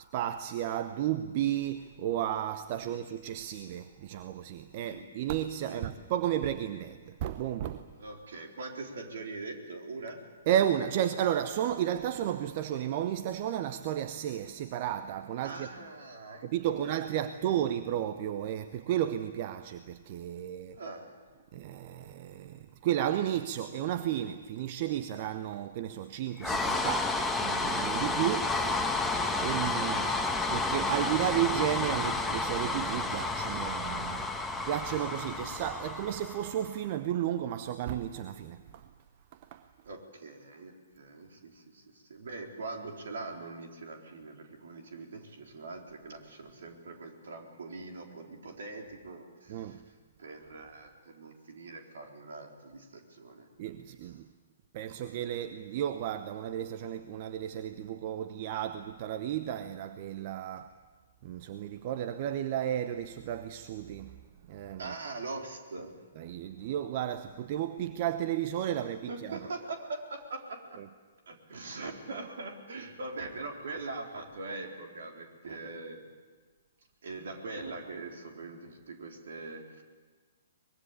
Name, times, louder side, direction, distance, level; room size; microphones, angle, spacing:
voice 1, 0.1-7.9 10.5-15.7 16.4-20.8 21.5-28.5 29.3-30.1 30.5-34.3 34.7-38.8 39.5-39.6 49.5-49.8 53.6-54.3 54.7-60.7 61.2-64.1 64.5-64.9 66.2-69.4, right 11 dB, 40° right, 0.9 m, -33 dB
voice 2, 8.0-10.2 15.4-17.3 20.7-21.2 28.2-28.4 28.6-29.0 29.5-30.2 35.3-35.6 39.8-49.9 50.2-53.5 54.0-54.2 64.8-65.9 68.7-70.8 71.3-76.0 77.0-79.8, right 3 dB, 60° right, 4.1 m, -42 dB
sound 1, 26.4-36.7, left 2 dB, 5° left, 1.6 m, -31 dB
24.0 x 21.5 x 8.5 m
figure-of-eight pair, 120°, 0 cm